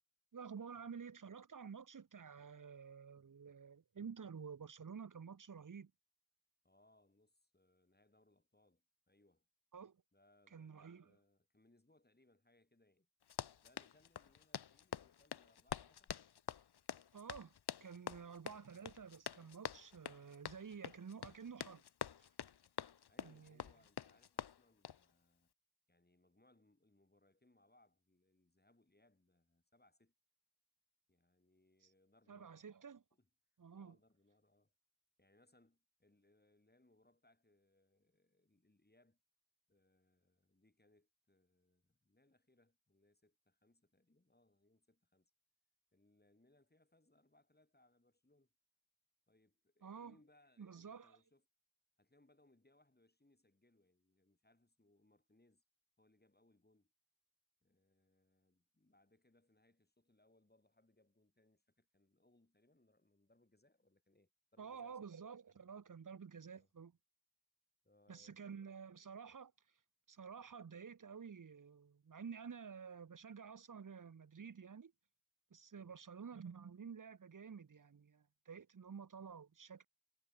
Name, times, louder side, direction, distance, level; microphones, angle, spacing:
voice 1, 0.3-5.9 9.7-10.0 10.5-11.2 17.1-17.5 17.8-21.8 22.2-22.3 23.2-23.6 32.3-33.0 33.6-34.0 49.8-50.2 50.6-51.2 64.6-66.9 68.1-69.5 70.1-74.9 75.5-79.9, right 6 dB, 55° right, 1.0 m, -51 dB
voice 2, 6.6-9.5 10.1-13.1 13.6-16.1 18.2-18.6 23.1-25.5 25.9-30.1 31.1-32.7 33.2-33.3 33.7-34.7 35.2-39.2 39.7-45.3 45.9-48.5 49.3-51.4 52.0-55.6 56.0-56.9 57.6-65.1 66.4-66.7 67.8-68.7 75.8-76.0, left 2 dB, 25° left, 6.9 m, -73 dB
Run, 13.2-25.0, left 8 dB, 85° left, 0.9 m, -47 dB
cardioid pair, 50°, 38 cm